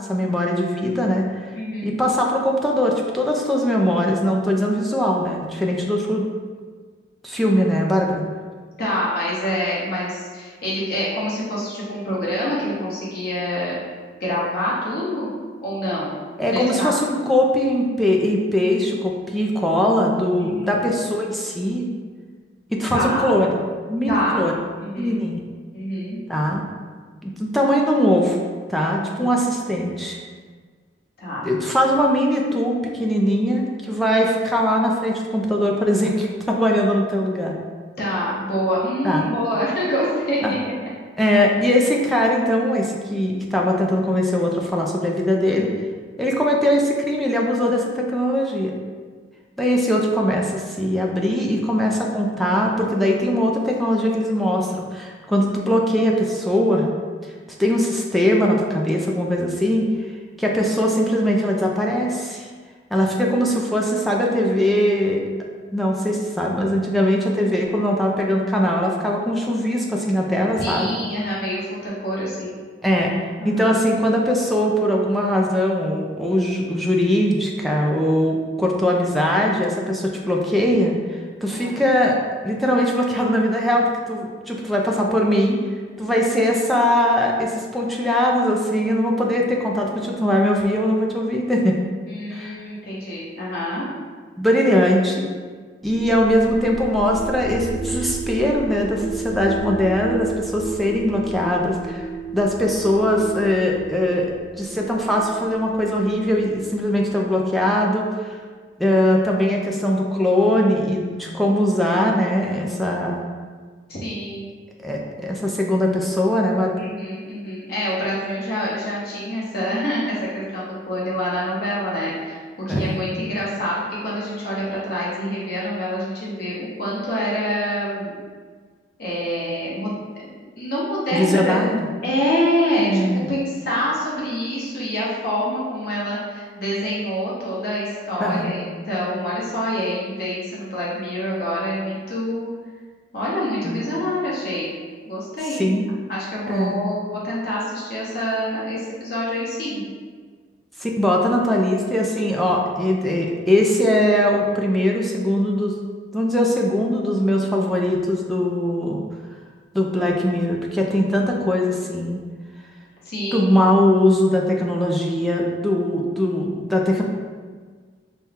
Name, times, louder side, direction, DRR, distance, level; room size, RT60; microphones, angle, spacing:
voice 1, 0.1-1.3 1.8-6.2 7.2-8.2 16.4-21.9 22.7-23.6 23.9-24.6 25.0-25.5 26.3-26.6 27.2-28.4 28.7-30.2 31.4-37.5 39.0-39.3 40.4-40.6 41.2-45.7 46.2-48.7 49.6-56.9 57.6-59.9 60.4-62.5 62.9-65.2 65.7-70.9 72.8-73.1 73.4-82.2 82.4-85.6 86.0-91.8 92.3-92.5 94.4-95.3 95.8-102.1 102.3-108.4 108.8-113.3 114.8-116.8 122.7-123.0 131.1-131.8 132.8-133.3 138.2-138.5 143.6-143.9 145.6-145.9 146.5-146.8 150.8-155.7 156.1-159.0 159.7-162.2 163.3-167.0, left 1 dB, ahead, -2 dB, 0.3 m, -21 dB
voice 2, 1.5-1.9 8.8-13.7 14.2-15.3 15.6-16.1 16.5-17.0 20.4-20.7 22.9-23.2 24.1-24.4 24.8-25.2 25.7-26.2 28.9-29.3 31.2-31.4 38.0-40.6 41.9-42.1 70.5-72.5 73.4-73.7 81.6-81.8 92.1-93.9 113.9-114.5 116.8-128.2 129.0-129.9 130.2-131.5 132.0-142.5 143.1-144.7 145.0-145.8 146.1-149.8 161.0-161.3 163.0-163.4, equal, 60° left, -7 dB, 1.2 m, -26 dB
sound 1, 95.8-107.6, right 3 dB, 15° left, 1.1 m, -33 dB
4.1 x 2.2 x 3.6 m, 1.5 s
head